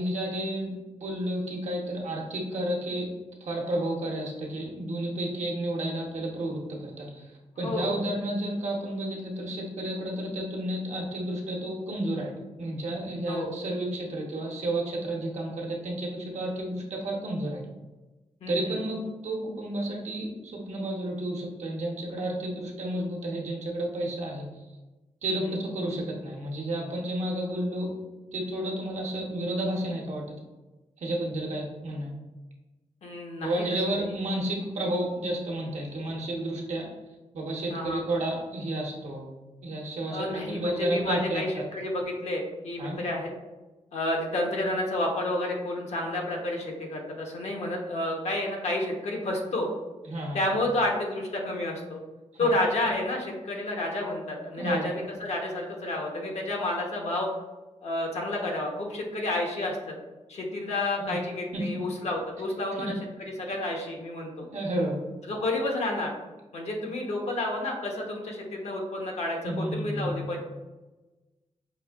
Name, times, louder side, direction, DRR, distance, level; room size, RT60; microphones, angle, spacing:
voice 1, 0.0-3.1 3.4-7.3 7.6-17.6 18.5-24.4 25.2-27.9 28.3-30.2 31.0-32.1 33.4-36.9 37.3-39.3 39.6-40.2 40.5-41.4 42.8-43.0 50.1-50.4 52.3-52.5 54.6-54.8 61.0-61.2 61.5-61.6 64.5-65.0 69.4-70.2, right 1 dB, 75° right, -2 dB, 0.9 m, -31 dB
voice 2, 7.6-7.9 13.3-13.5 18.4-18.7 25.3-25.4 33.0-33.6 37.7-38.0 40.1-43.3 43.9-49.7 50.3-52.0 52.4-57.3 57.8-59.9 60.3-62.9 63.4-64.4 65.3-66.2 66.5-70.4, left 1 dB, 70° left, 0 dB, 0.9 m, -30 dB
5.3 x 2.6 x 2.3 m, 1.1 s
wide cardioid pair, 105°, 12 cm